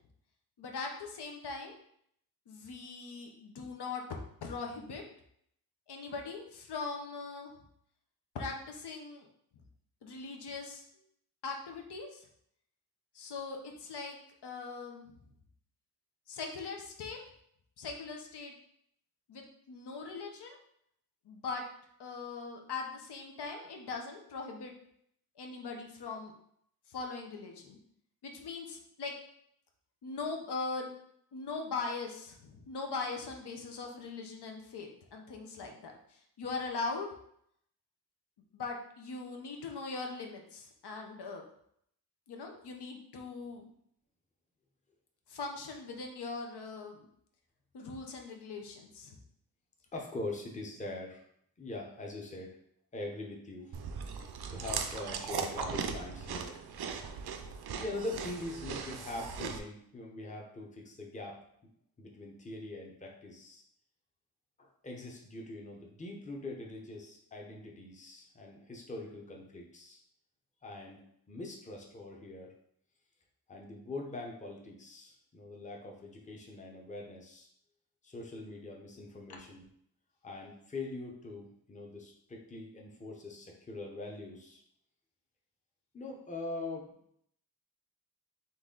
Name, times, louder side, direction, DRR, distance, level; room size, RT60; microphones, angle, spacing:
voice 1, 0.6-1.8 2.5-4.0 4.4-5.0 5.9-7.5 8.3-9.3 10.0-10.8 11.4-12.2 13.1-14.2 14.4-15.1 16.3-17.2 17.8-18.5 19.3-20.6 21.3-21.6 22.0-24.7 25.4-26.3 26.9-27.8 28.2-29.1 30.0-30.9 31.3-37.1 38.5-41.4 42.3-43.7 45.3-47.1 47.7-49.2 79.3-79.4, left 4 dB, 85° left, 2 dB, 0.8 m, -40 dB
voice 2, 49.9-51.2 51.6-52.5 52.9-53.7 54.5-56.6 57.8-61.4 62.0-63.6 64.6-70.0 70.6-72.5 73.5-77.5 78.0-79.7 80.2-84.6 85.9-86.9, left 2 dB, 20° left, 0 dB, 0.6 m, -43 dB
Chewing mastication, 53.7-59.6, right 6 dB, 75° right, 0.5 m, -38 dB
4.0 x 3.1 x 3.7 m, 0.70 s
wide cardioid pair, 165°, 39 cm